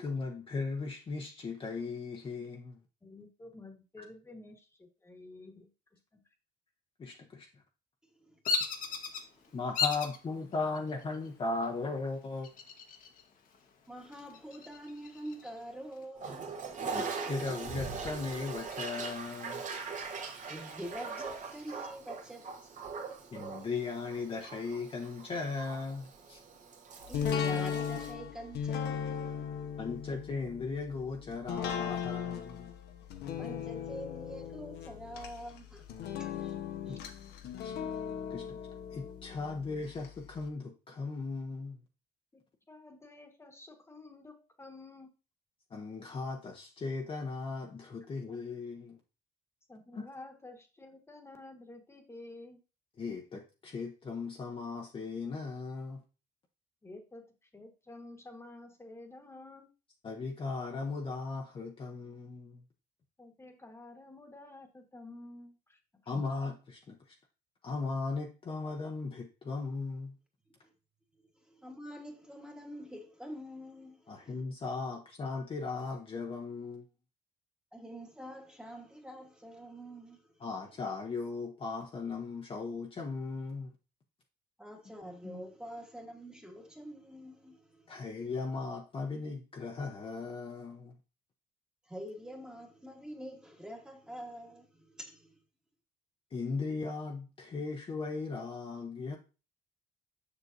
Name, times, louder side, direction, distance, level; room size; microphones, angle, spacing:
voice 1, 0.0-2.8 4.0-4.1 7.0-7.6 9.5-12.5 16.8-19.7 23.3-26.4 29.8-32.7 36.9-37.0 37.6-37.8 38.3-38.6 38.9-41.8 45.7-49.0 49.9-50.1 53.0-56.0 60.0-62.6 66.1-67.2 67.6-70.2 74.1-76.9 80.4-83.7 85.2-85.4 87.9-91.0 96.3-99.2, left 4 dB, 30° left, 0.9 m, -37 dB
voice 2, 3.0-5.7 6.1-6.2 42.7-45.1 49.7-52.6 56.8-57.2 57.5-59.7 63.2-65.8, left 2 dB, 15° left, 1.3 m, -50 dB
Bird vocalization bird call bird song, 8.4-9.2 9.7-10.2 10.8-11.3 12.4-13.2 13.5-13.6 14.1-15.5, left 5 dB, 55° left, 1.2 m, -34 dB
voice 3, 13.9-16.4 20.5-23.2 27.1-29.7 33.4-37.1 70.6-70.7 71.3-74.4 77.7-80.4 84.6-88.0 91.9-95.4, equal, 5° right, 1.3 m, -46 dB
Toilet flush, 16.2-28.1, right 5 dB, 50° right, 1.3 m, -41 dB
sound 1, 27.1-40.1 40.5-40.6, left 7 dB, 80° left, 1.0 m, -37 dB
6.8 x 6.1 x 2.6 m
cardioid pair, 110°, 17 cm